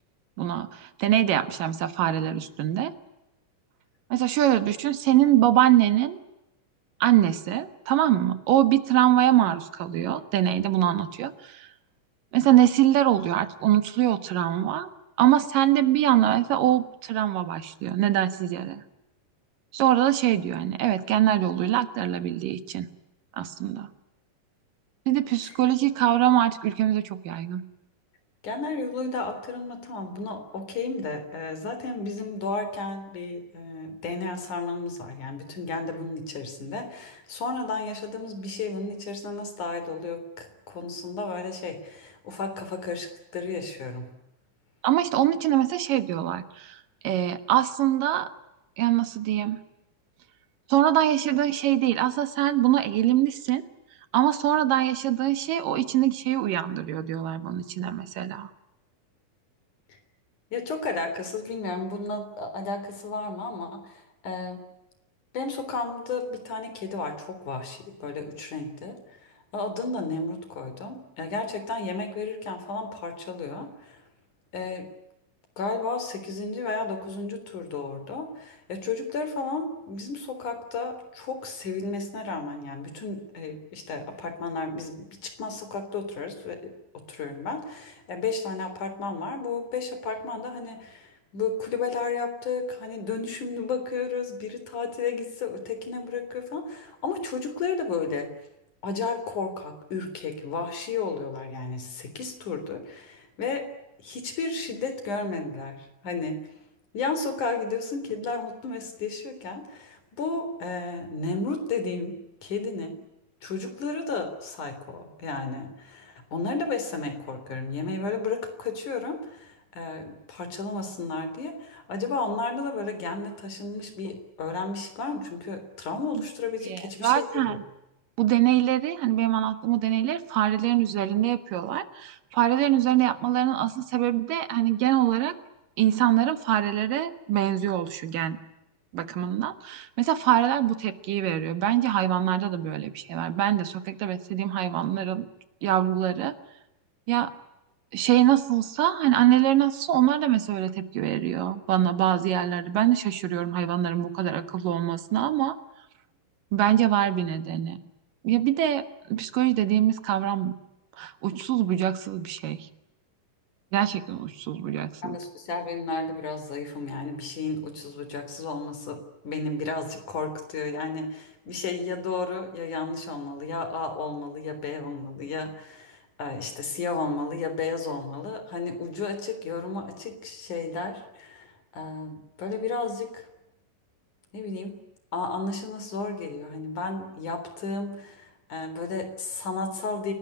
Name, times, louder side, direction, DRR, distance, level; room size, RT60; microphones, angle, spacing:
voice 1, 0.4-2.9 4.1-6.2 7.0-11.7 12.3-14.9 15.2-18.8 19.7-22.9 23.4-23.9 25.1-27.6 44.8-48.3 48.8-49.6 50.7-53.6 54.1-58.5 126.1-126.2 126.6-127.6 128.2-135.3 135.8-138.4 138.9-145.3 145.6-146.3 147.1-147.3 147.9-155.6 156.5-157.8 158.2-160.5 161.0-162.7 163.7-165.2, right 12 dB, 90° right, 11 dB, 3.2 m, -23 dB
voice 2, 28.4-44.1 59.9-60.0 60.5-64.6 65.3-74.0 74.5-74.9 75.6-98.3 98.8-103.7 104.0-106.4 106.9-112.2 112.4-113.0 113.4-127.6 165.0-183.3 184.3-184.8 185.1-190.1, left 4 dB, 65° left, 9 dB, 5.1 m, -33 dB
29.0 x 19.0 x 9.9 m, 0.91 s
omnidirectional pair, 3.8 m